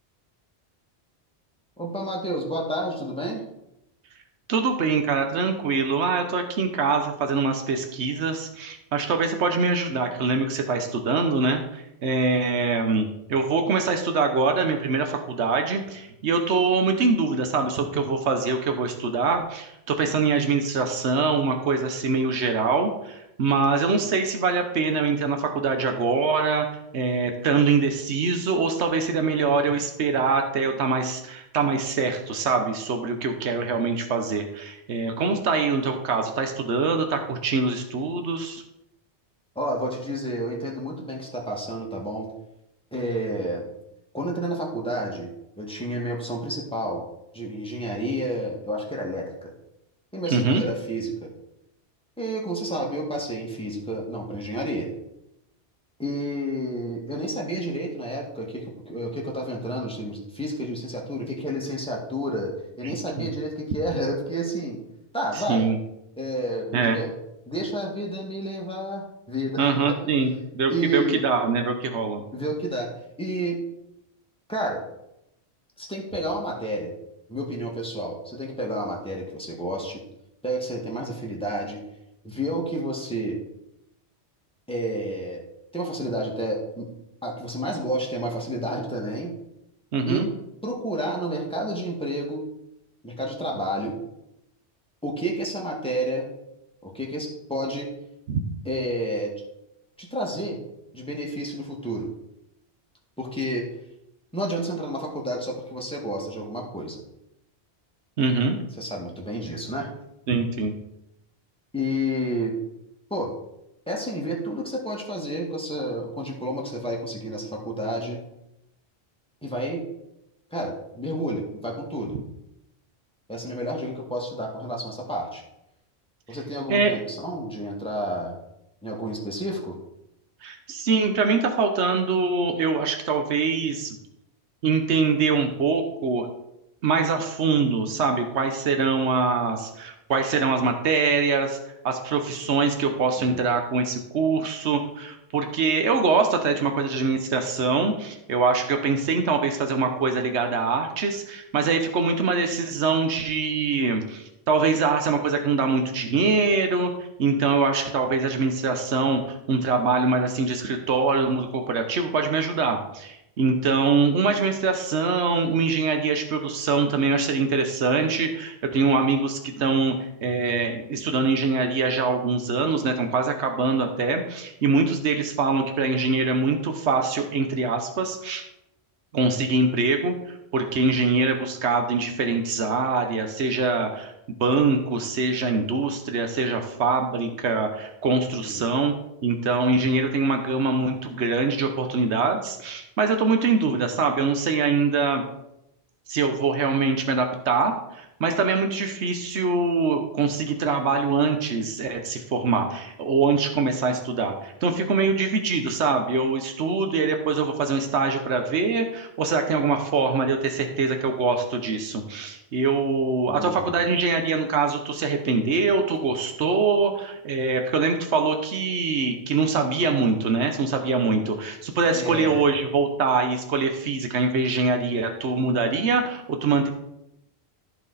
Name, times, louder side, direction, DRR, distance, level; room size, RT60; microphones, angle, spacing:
voice 1, 1.8-3.4 39.6-42.3 42.9-43.7 44.1-45.3 45.6-47.1 47.3-49.5 50.1-51.3 52.2-54.9 56.0-62.5 62.8-64.8 65.1-65.7 66.2-67.1 67.5-70.0 70.7-71.2 72.3-72.9 73.2-73.6 74.5-74.8 75.8-76.9 77.3-80.0 80.4-81.8 82.2-83.4 84.7-85.4 85.7-86.9 87.2-89.3 90.1-90.3 90.6-92.5 93.0-94.0 95.0-96.3 96.8-97.9 98.6-99.3 100.0-100.6 100.9-102.1 103.2-103.7 104.3-107.0 108.8-109.9 111.7-112.6 113.1-113.3 113.9-118.2 119.4-119.8 120.5-122.2 123.3-125.4 126.3-128.4 128.8-129.8 143.2-143.5 188.4-188.8 213.3-213.9 221.9-222.4, right 1 dB, 5° left, -2 dB, 2.0 m, -30 dB
voice 2, 4.5-26.6 26.9-38.6 50.3-50.6 62.8-63.3 65.3-65.8 66.7-67.0 69.6-72.2 89.9-90.3 98.3-98.4 108.2-108.6 110.3-110.7 126.7-127.0 130.4-133.9 134.6-136.3 136.8-141.6 141.8-156.9 157.2-178.4 179.1-184.1 184.4-188.9 189.2-195.2 196.1-226.7, right 4 dB, 80° right, 5 dB, 1.2 m, -23 dB
14.0 x 4.7 x 4.1 m, 0.84 s
omnidirectional pair, 1.1 m